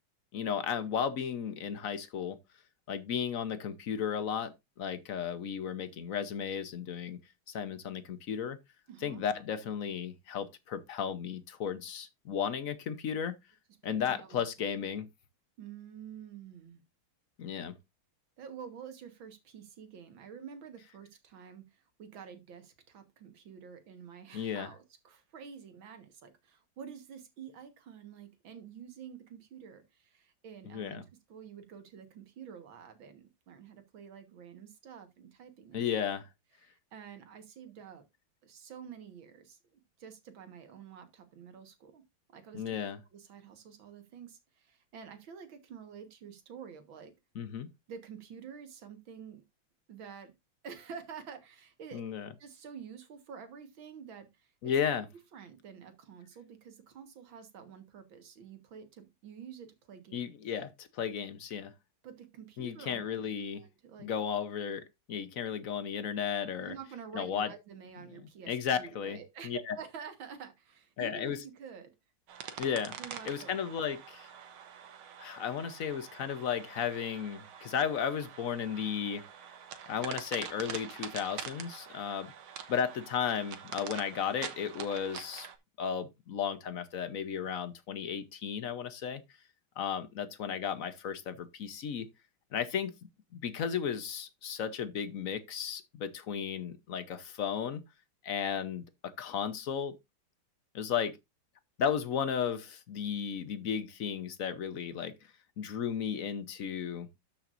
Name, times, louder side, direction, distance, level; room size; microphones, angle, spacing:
voice 1, 0.3-2.4 2.9-7.2 7.5-8.6 9.0-13.4 13.8-15.1 17.4-17.7 24.3-24.7 30.7-31.0 35.7-36.3 42.5-43.0 47.3-47.7 51.9-52.3 54.6-55.1 60.1-61.7 62.6-63.6 64.0-66.7 67.1-67.5 68.1-68.2 68.5-69.7 71.0-71.4 72.6-73.0 73.2-74.3 75.2-79.2 79.9-82.3 82.7-85.5 85.8-89.2 89.8-92.1 92.5-92.9 93.3-97.8 98.2-100.0 100.7-101.2 101.8-105.1 105.6-107.1, left 7 dB, 55° left, 1.0 m, -34 dB
voice 2, 8.9-9.2 13.8-14.7 15.6-16.8 18.4-31.0 31.3-35.9 36.6-38.0 38.4-42.0 42.3-42.7 43.1-47.1 47.9-49.4 49.9-50.3 50.6-52.0 52.4-54.7 55.3-60.2 62.0-63.3 63.5-64.1 66.6-71.9 73.0-73.6, right 7 dB, 70° right, 2.3 m, -49 dB
sound 1, 72.3-85.6, right 8 dB, 85° right, 1.9 m, -45 dB
12.5 x 6.0 x 2.5 m
omnidirectional pair, 2.3 m